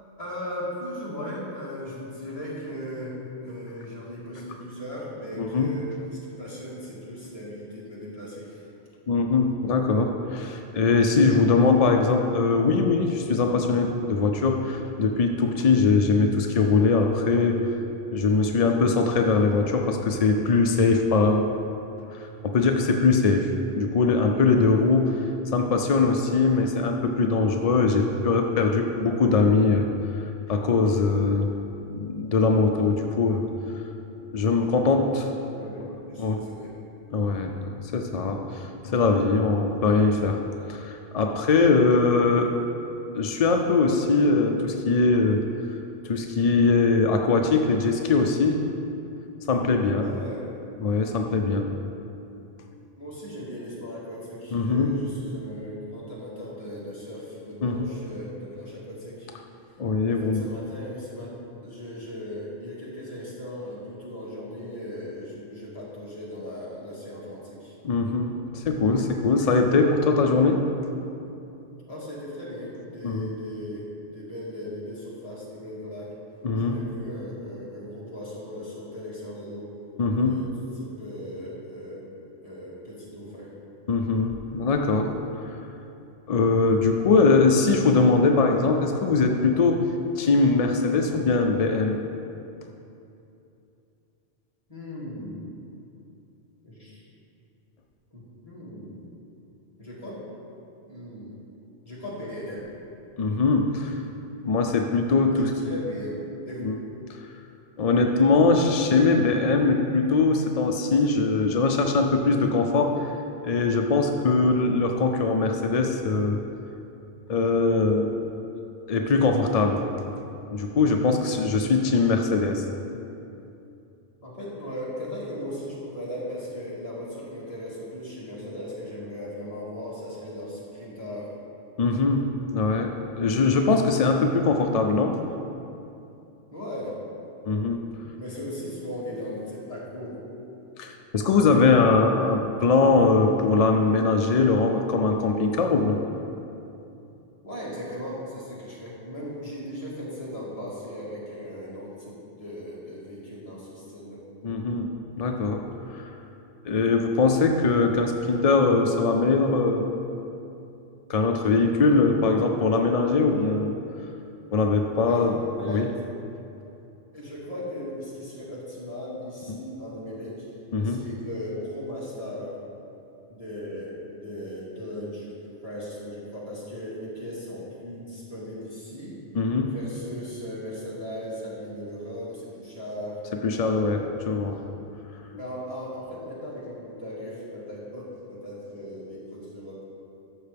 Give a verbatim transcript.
Heu, plus ou moins, heu, je vous dirais que, heu, j'en ai possédé plusieurs, mais Mmh mh. que ce qui me passionne, c'est plus l'habilité de me déplacer. Mmh mh. D'accord et si je vous demande par exemple heu, oui, oui, je suis un passionné de voitures. Depuis tout petit, j'ai j'aimais tout ce qui roulait. Après, je me suis un peu centré vers les voitures parce que c'est plus safe, pas on peut dire que c'est plus safe. Du coup, les un peu les deux roues, ça me passionne aussi, mais c'est un peu plus dangereux et j'ai pe perdu beaucoup d'amis, heu, à cause, heu, de la moto. Du coup, heu, je me contente Oui, oui, bien sûr, oh, c'est vrai. ouais, c'est ça, c'est la vie, on peut rien y faire. Après, heu, je suis un peu aussi, heu, tout ce qui est, heu, tout ce qui est aquatique, les jet skis aussi, ça me plaît bien. Ah ouais? Ouais, ça me plaît bien. Moi aussi, j'aime bien les sports aquatiques. Mmh mh. Heu, je suis un grand amateur de de surf, de Mmh mh. planche, heu, de planche aquatique. Oui, En fait, ce vous matin ce mat je je il y a quelques instants, un peu tout dans la journée, heu, je je pataugeais dans la l'océan Atlantique. Mmh mh. C'est cool, c'est cool. Ça a été pour toi ta journée? Ah, ça a été très bien. Mmh Des mh. des des belles, des belles surfaces, des belles vagues. Mmh J'ai mh. même vu un un un gros poisson, heu, sauter à l'extérieur de l'eau, Mmh mh. heu, du type, heu heu heu, petit dauphin. Mmh mh. D'accord. Heu, du coup, heu, si je vous demandais par exemple, est-ce que vous êtes plutôt team Mercedes ou bien B M? Mmh. J mmh mh. Je crois mmh, je crois B M. Mmh mh. Moi, c'est plutôt tout Je ce qui dirais B M. Et vous? mmh. Honnêtement, j'aimais B M, mais plutôt ces temps-ci, je je recherche un peu plus de confort et je pense que leur concurrent Mercedes, heu heu, est plus confortable. Du coup, je pense que s je suis team Mercedes. En fait, ouais, peut-être que moi aussi je pourrais l'être parce que la voiture qui m'intéresse le plus chez Mercedes, que j'aimerais vraiment voir, ça serait leur Sprinter. Mmh mh. Ouais. Je je pense que c'est un peu plus confortable, non? Ouais, Mmh mh. mais c'est aussi, tu vois, on est dans le type accro. Est-ce que vous avez un un plan, heu, pour l'aménager, le rendre comme un camping-car ou non? Ouais, exactement, c'est ça que je ferais. Même, j'ai déjà fait ça dans le passé avec euh, un autre type de, de véhicule dans ce style-là. Mmh mh. D'accord et vous pensez que qu'un Sprinter, heu, sera meilleur, heu, qu'un autre véhicule, heu, par exemple pour l'aménager ou bien vous n'avez pas Euh, oui? ouais, je crois que ce qui serait optimal Mmh. ici en Amérique, Mmh mh. c'est le ProMaster de, de Dodge Chrysler, je crois, parce que les pièces sont plus disponibles ici Mmh mh. versus euh, Mercedes, ça vient de l'Europe, c'est plus cher. C'est plus cher, ouais, je vois. Euh, mais en, en- en fait, maintenant, avec les nouveaux tarifs, peut-être pas pour peut-être euh, les produits d'Europe.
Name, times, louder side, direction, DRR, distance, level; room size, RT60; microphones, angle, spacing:
voice 1, 0.2-3.1 3.4-5.9 6.2-8.6 11.5-11.9 34.9-36.7 50.0-50.5 53.0-59.3 60.1-61.3 61.6-67.7 71.9-76.2 76.6-79.7 80.1-80.5 80.8-82.1 82.4-83.5 94.7-95.5 96.6-97.0 98.1-99.0 99.8-100.2 100.9-101.3 101.9-102.8 105.3-106.7 124.2-131.3 136.5-137.0 138.2-140.2 141.6-141.8 147.4-154.2 165.0-165.9 167.1-170.3 170.8-172.5 173.3-179.2 179.7-183.2 183.8-184.2 184.4-184.7 185.3-189.8, left 1 dB, 30° left, -7 dB, 2.2 m, -37 dB
voice 2, 5.4-5.7 9.1-17.6 18.1-21.5 22.1-23.5 23.8-25.3 25.5-29.9 30.2-31.5 31.9-33.4 34.3-35.2 36.2-36.4 37.1-40.4 40.7-42.5 43.2-45.4 46.0-48.6 49.5-50.1 50.8-51.7 54.5-55.0 57.6-57.9 59.8-60.4 67.8-70.6 73.0-73.3 76.4-76.8 80.0-80.4 83.9-85.6 86.3-89.8 90.2-92.0 103.2-104.0 104.4-105.5 106.6-106.8 107.8-113.2 113.4-116.4 117.3-118.1 118.9-119.9 120.5-122.7 131.8-132.9 133.2-135.2 137.5-137.8 140.8-146.0 154.4-154.9 155.2-156.1 156.6-159.9 161.1-163.7 164.5-165.3 165.6-165.9 170.7-171.0 179.3-179.7 183.4-184.6, left 4 dB, 60° left, 3 dB, 0.4 m, -22 dB
13.0 x 6.6 x 3.4 m, 2.8 s
omnidirectional pair, 1.2 m